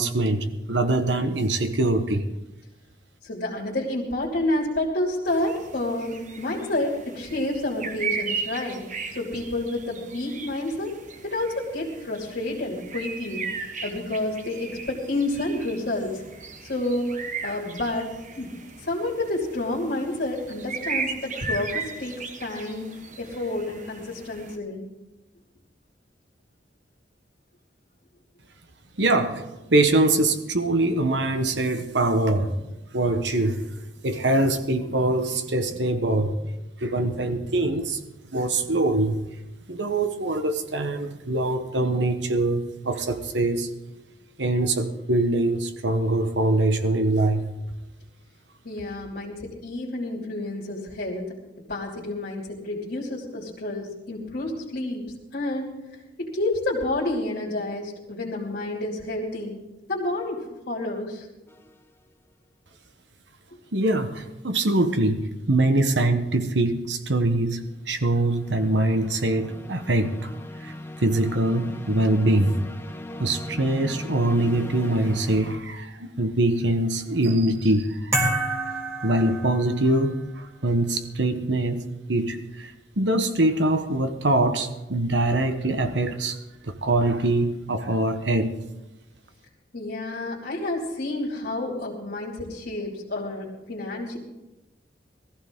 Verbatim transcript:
advancement rather than insecurity. So the another important aspect is that uh, mindset it shapes our patience, right? So people with a weak mindset that also get frustrated quickly uh, because they expect instant results. So, uh, but someone with a strong mindset understands that progress takes time, effort, and consistency. Yeah, patience is truly a mindset power virtue. It helps people stay stable even when things move slowly. Those who understand long-term nature of success ends up building stronger foundation in life. Yeah, mindset even influences health. A positive mindset reduces the stress, improves sleeps, and it keeps the body energized. When the mind is healthy, the body follows. Yeah, absolutely. Many scientific studies shows that mindset affect physical well-being. A stressed or negative mindset weakens immunity, while a positive one straightens it. The state of our thoughts directly affects the quality of our health. Yeah, I have seen how a mindset shapes our financial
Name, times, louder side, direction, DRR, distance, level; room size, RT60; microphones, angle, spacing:
voice 1, 0.0-2.3 29.0-32.5 32.9-33.6 34.0-36.3 36.8-38.0 38.3-39.2 39.7-43.7 44.4-47.4 63.7-65.2 65.5-67.6 67.9-70.3 70.6-72.6 73.2-78.4 79.0-81.8 82.1-86.4 86.6-88.5, right 2 dB, 80° right, 8 dB, 1.3 m, -23 dB
voice 2, 3.2-10.9 11.2-13.5 13.8-16.2 16.6-17.1 17.4-18.1 18.4-18.5 18.8-22.8 23.2-24.8 48.6-51.3 51.7-55.1 55.3-55.7 56.2-59.6 59.9-60.4 60.7-61.3 89.7-94.2, left 2 dB, 65° left, -4 dB, 2.7 m, -29 dB
sound 1, 5.3-24.6, right 5 dB, 45° right, 1.2 m, -36 dB
sound 2, 61.5-61.9 67.8-75.6, left 1 dB, 15° left, 0.7 m, -39 dB
sound 3, 78.1-80.0, right 2 dB, 15° right, 3.0 m, -27 dB
19.0 x 14.5 x 3.7 m, 1.0 s
head